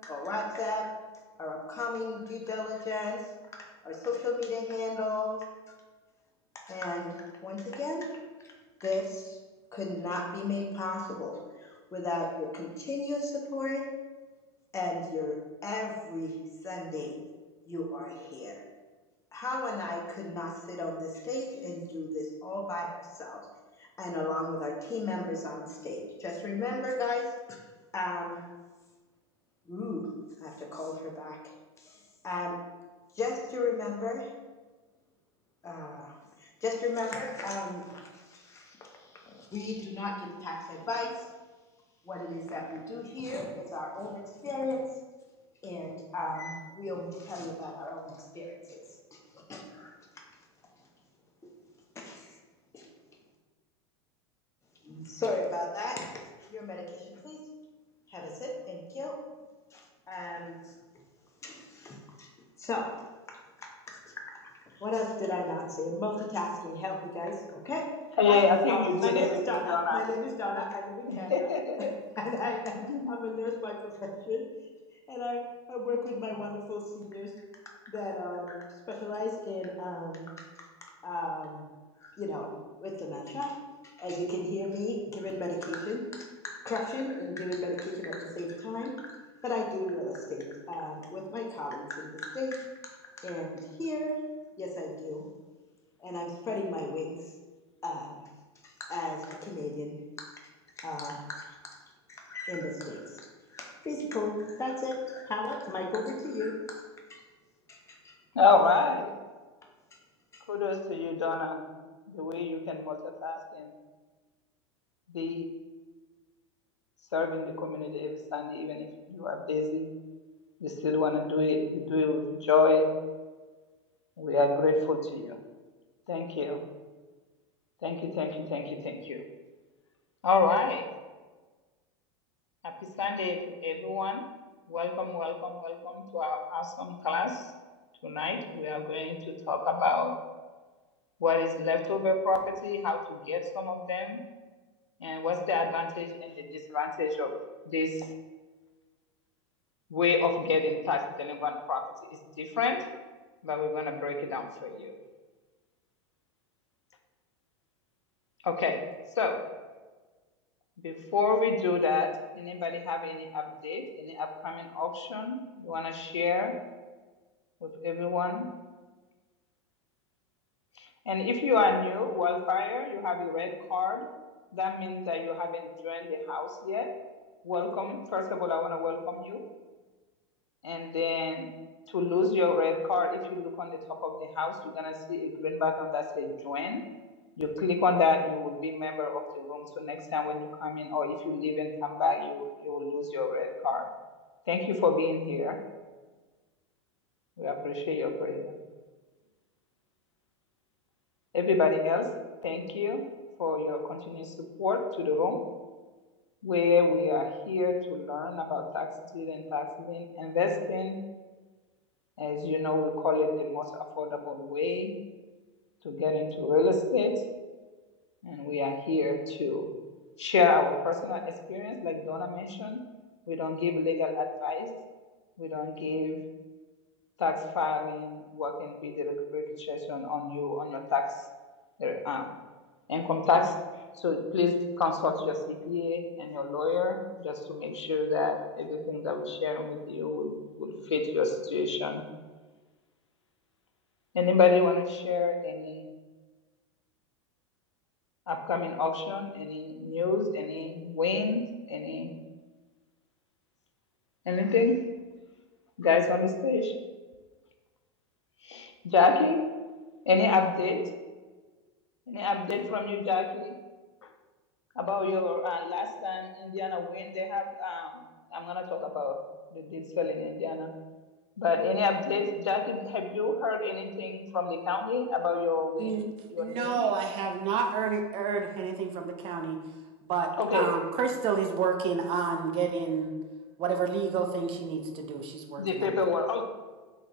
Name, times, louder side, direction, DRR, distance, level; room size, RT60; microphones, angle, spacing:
voice 1, 0.0-0.9 1.4-5.7 6.7-8.1 8.4-8.5 8.8-9.4 9.7-13.8 14.7-16.4 16.6-17.2 17.7-18.6 19.3-23.4 23.8-27.6 27.9-28.5 29.7-30.1 30.4-32.6 33.1-34.3 35.6-41.3 42.0-44.9 45.6-48.8 49.1-49.2 49.5-50.0 51.9-52.4 52.7-52.9 54.8-57.4 58.1-59.2 59.7-60.7 61.4-62.3 62.6-62.9 63.3-63.4 63.9-67.9 68.3-68.4 68.7-71.5 71.8-71.9 72.2-74.5 75.1-75.4 75.7-77.3 77.9-80.3 81.0-81.6 82.0-82.5 82.8-83.6 83.8-92.7 93.2-94.2 94.6-95.2 96.0-97.2 97.8-98.3 98.6-100.4 100.8-101.4 102.1-103.2 103.5-106.8 107.1-107.2 107.7-108.1 109.9-110.0 110.3-110.4, left 2 dB, 20° left, 1 dB, 0.8 m, -35 dB
voice 2, 68.2-70.1 70.5-70.6 71.1-71.9 72.9-73.1 108.4-109.2 110.5-111.6 112.1-113.7 115.1-115.5 117.1-119.9 120.6-122.9 124.2-125.4 126.1-126.6 127.8-129.2 130.2-130.9 132.6-134.3 134.7-137.4 138.0-140.2 141.2-144.2 145.0-147.3 147.7-148.1 149.9-151.9 152.4-152.9 153.4-154.9 158.4-158.9 159.2-159.4 160.8-166.6 167.6-168.5 170.8-174.1 174.5-176.9 177.4-179.4 180.6-181.5 181.9-186.8 187.4-193.9 194.5-195.6 197.4-198.5 201.3-202.1 202.4-203.0 203.4-205.4 206.4-211.0 212.2-215.0 215.8-217.2 218.2-219.7 220.2-222.8 223.3-224.7 225.4-226.2 227.2-231.1 231.8-232.3 232.9-233.6 234.0-242.0 244.1-245.9 248.3-252.1 254.3-254.9 255.8-256.7 258.4-259.5 260.1-260.8 262.1-263.5 264.8-267.9 268.3-269.2 269.5-270.7 271.4-276.8 280.4-280.7 285.6-286.4, left 4 dB, 85° left, 6 dB, 0.4 m, -29 dB
voice 3, 276.4-279.6 280.0-283.1 283.6-286.0, right 6 dB, 40° right, 5 dB, 0.6 m, -30 dB
3.7 x 3.5 x 3.1 m, 1.3 s
figure-of-eight pair, 85°, 15 cm